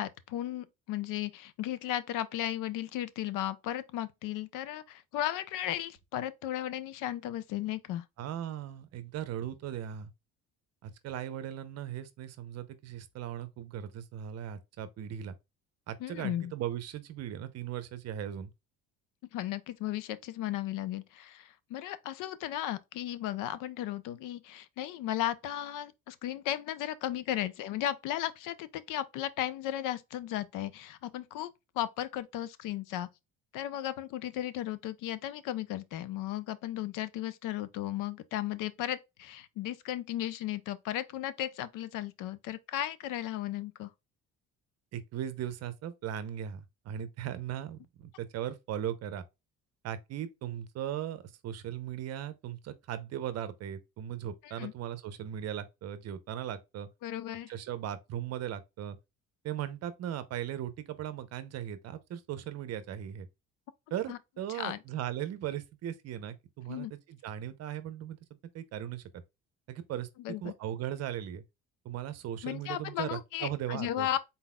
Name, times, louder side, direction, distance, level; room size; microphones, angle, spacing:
voice 1, 0.0-8.0 16.0-16.5 19.3-31.5 31.8-33.1 33.5-43.9 54.4-54.7 57.0-57.5 64.1-64.2 64.5-64.8 66.7-66.9 70.2-70.5 72.4-74.2, left 12 dB, 75° left, 0.7 m, -35 dB
voice 2, 8.2-10.1 10.8-15.3 15.9-18.5 44.9-49.2 49.8-56.9 57.5-59.0 59.4-63.3 63.9-68.2 68.5-69.0 69.7-71.4 71.8-74.1, right 10 dB, 55° right, 0.8 m, -38 dB
4.1 x 3.9 x 2.3 m
cardioid pair, 145°, 32 cm